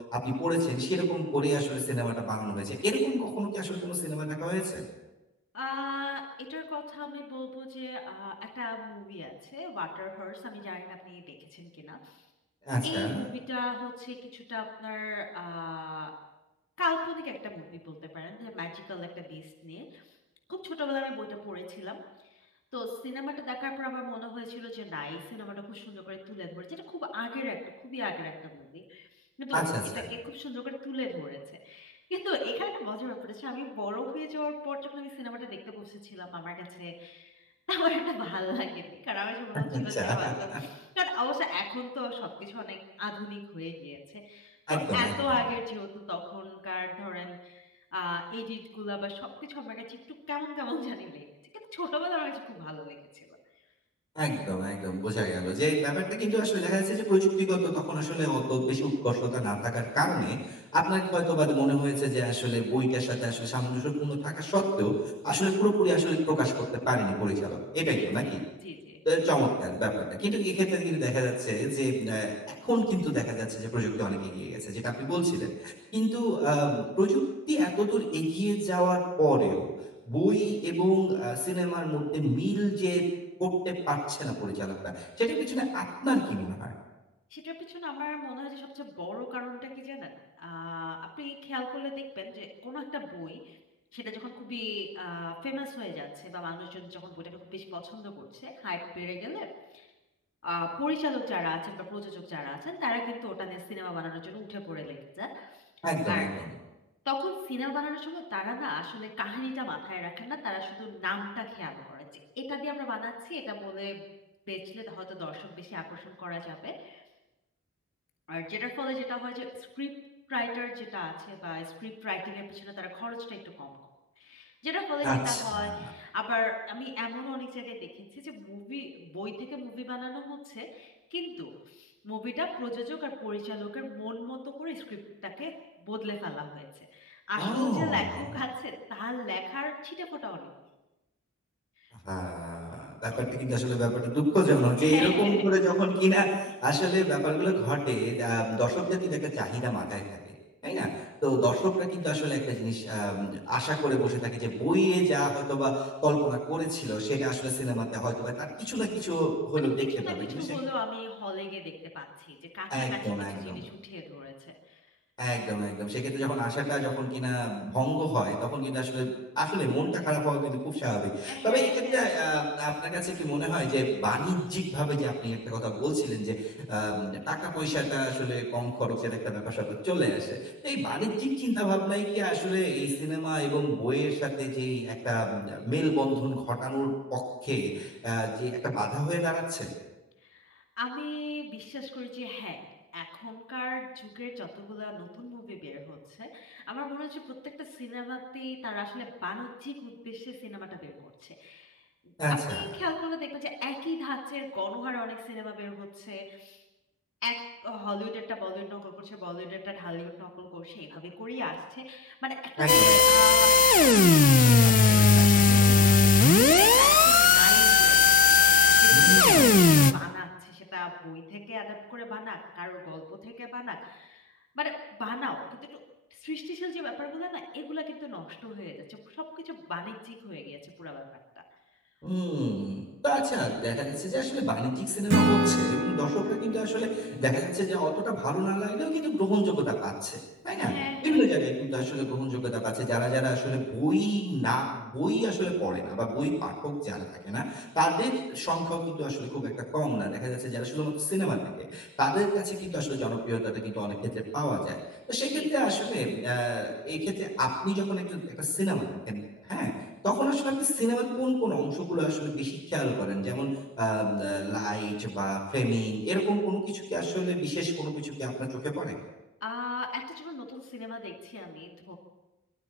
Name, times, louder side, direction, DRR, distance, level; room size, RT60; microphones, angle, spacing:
voice 1, 0.1-4.8 12.6-13.2 29.5-30.0 39.7-40.6 44.7-45.1 54.1-66.5 66.9-68.4 69.0-77.2 77.5-79.7 80.1-83.0 83.4-83.5 83.9-86.7 105.8-106.4 125.0-125.7 137.4-138.2 142.0-150.0 150.6-160.5 162.7-163.7 165.2-189.7 202.2-202.6 212.6-213.0 218.9-219.8 232.0-240.2 240.4-240.7 241.0-251.4 251.7-253.9 254.3-254.8 255.1-259.7 260.0-263.5 263.8-268.9, equal, 20° left, -2 dB, 6.3 m, -29 dB
voice 2, 5.5-6.2 6.5-12.2 12.8-16.1 16.8-20.0 20.5-22.0 22.7-27.6 27.8-29.1 29.4-29.6 30.1-31.4 31.6-50.0 50.3-51.2 51.7-53.4 67.9-68.3 68.6-69.0 87.3-90.1 90.4-93.6 93.9-99.5 99.7-99.9 100.4-105.6 106.1-106.3 107.1-112.1 112.4-114.0 114.5-117.0 118.3-119.5 119.8-119.9 120.3-123.8 124.2-135.0 135.4-135.5 135.8-140.5 143.1-143.2 144.8-145.4 159.6-164.8 171.2-172.0 180.9-181.2 190.3-192.6 192.9-201.8 202.5-206.6 207.2-207.4 207.6-219.4 219.7-224.7 225.0-225.6 226.1-231.0 240.6-241.2 255.3-255.7 269.4-272.0, left 3 dB, 85° left, 2 dB, 2.5 m, -36 dB
sound 1, 212.7-219.9, left 5 dB, 40° left, 0.6 m, -18 dB
Acoustic guitar / Strum, 235.1-238.3, equal, 60° right, 1.9 m, -28 dB
23.0 x 13.5 x 8.6 m, 0.99 s
head